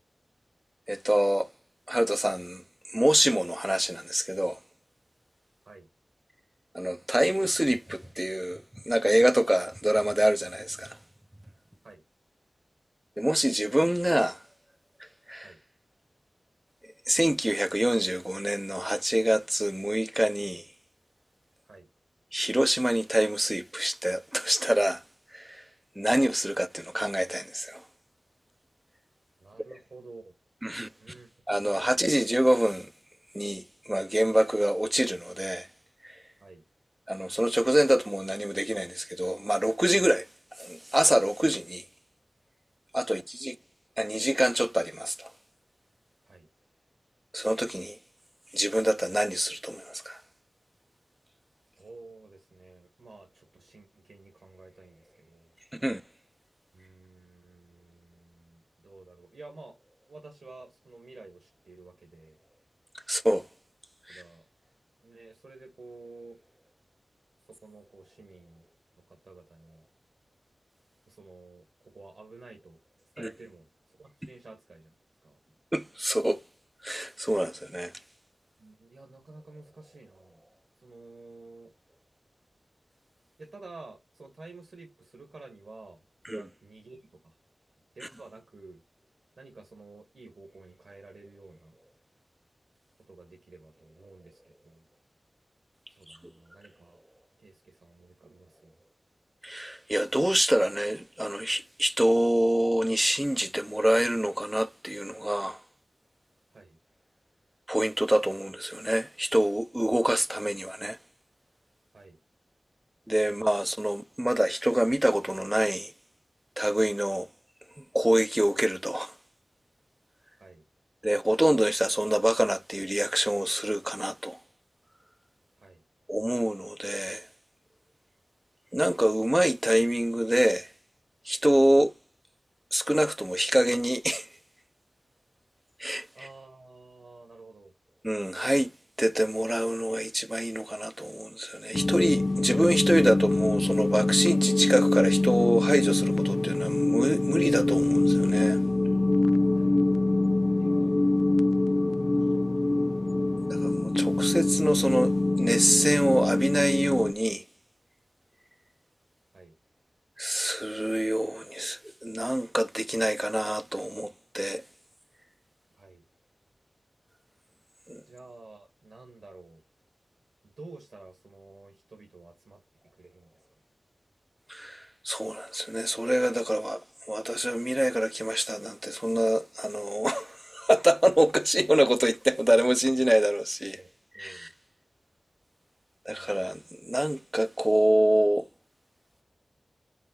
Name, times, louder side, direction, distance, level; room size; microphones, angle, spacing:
voice 1, 0.9-1.5 1.9-2.6 2.9-4.6 6.7-11.0 13.2-14.4 15.3-15.5 17.1-20.6 22.3-25.0 25.3-25.6 26.0-27.8 30.6-30.9 31.5-32.9 33.3-35.7 36.0-36.1 37.1-40.3 40.6-41.8 42.9-43.6 44.0-45.3 47.3-48.0 48.5-50.2 55.7-56.0 63.1-63.4 64.1-64.2 73.2-73.3 75.7-76.4 76.8-77.9 86.3-86.4 96.1-96.2 99.4-105.6 107.7-111.0 113.1-115.9 116.6-117.3 117.9-119.1 121.0-124.4 126.1-127.3 128.7-130.7 131.3-131.9 132.7-134.3 135.8-136.1 138.0-138.7 139.0-148.6 153.5-157.4 160.2-164.6 167.9-168.0 174.5-183.8 184.2-184.5 186.1-188.5, right 1 dB, 10° right, 0.7 m, -26 dB
voice 2, 29.4-30.3 31.0-32.2 36.4-36.6 43.1-43.2 46.3-46.5 51.8-55.6 56.7-59.8 60.1-62.4 64.1-64.5 65.0-66.4 67.5-68.6 69.1-69.8 71.1-72.8 73.2-74.9 75.2-75.4 78.6-80.4 80.8-81.7 83.4-86.0 86.3-87.4 87.9-88.8 89.4-91.8 93.1-94.9 95.9-97.0 97.4-98.8 106.5-106.8 111.9-112.2 113.3-113.5 120.4-120.6 125.6-125.8 136.1-137.7 149.5-151.0 151.7-153.5 159.3-159.5 165.7-166.0 168.0-169.6 170.4-172.6 172.9-173.4 183.6-183.9 184.1-184.5 186.1-186.7, right 3 dB, 75° right, 1.9 m, -51 dB
sound 1, 141.7-157.1, left 2 dB, 40° left, 0.4 m, -24 dB
5.7 x 4.2 x 4.1 m
wide cardioid pair, 65°, 0 cm